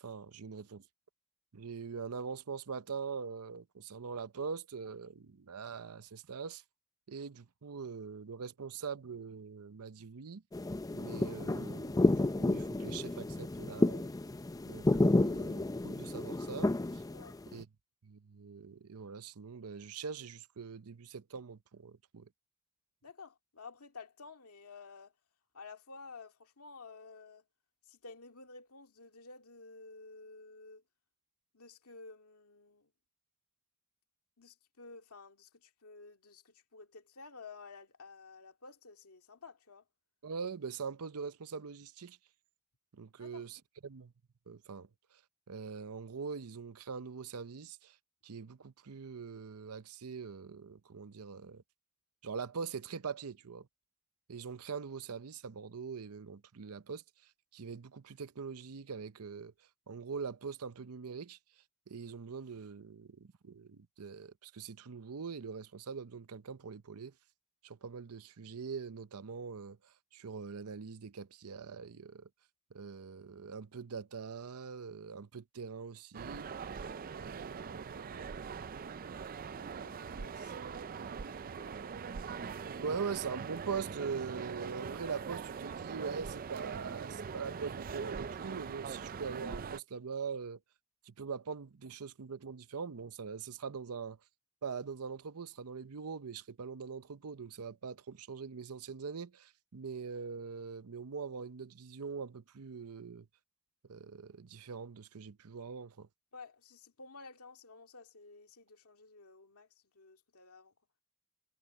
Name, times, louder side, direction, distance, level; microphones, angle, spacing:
voice 1, 0.0-0.8 1.5-6.6 7.1-10.4 10.9-14.0 14.7-17.0 17.5-17.7 18.0-22.3 40.2-42.2 42.9-44.1 44.5-45.2 45.5-48.0 48.2-51.6 52.2-53.7 54.3-61.4 61.9-67.1 67.6-72.3 72.7-76.5 77.1-78.3 82.8-90.6 91.0-94.2 94.6-103.3 103.9-106.1, right 5 dB, 80° right, 0.7 m, -43 dB
sound 1, 10.5-17.6, left 2 dB, 15° left, 0.5 m, -31 dB
voice 2, 23.0-25.1 25.5-27.4 27.9-30.8 31.5-32.9 34.4-39.8 43.2-43.4 79.6-81.8 106.3-109.7 109.9-110.7, left 4 dB, 75° left, 2.1 m, -53 dB
sound 2, 76.1-89.8, right 6 dB, 40° right, 0.4 m, -42 dB
head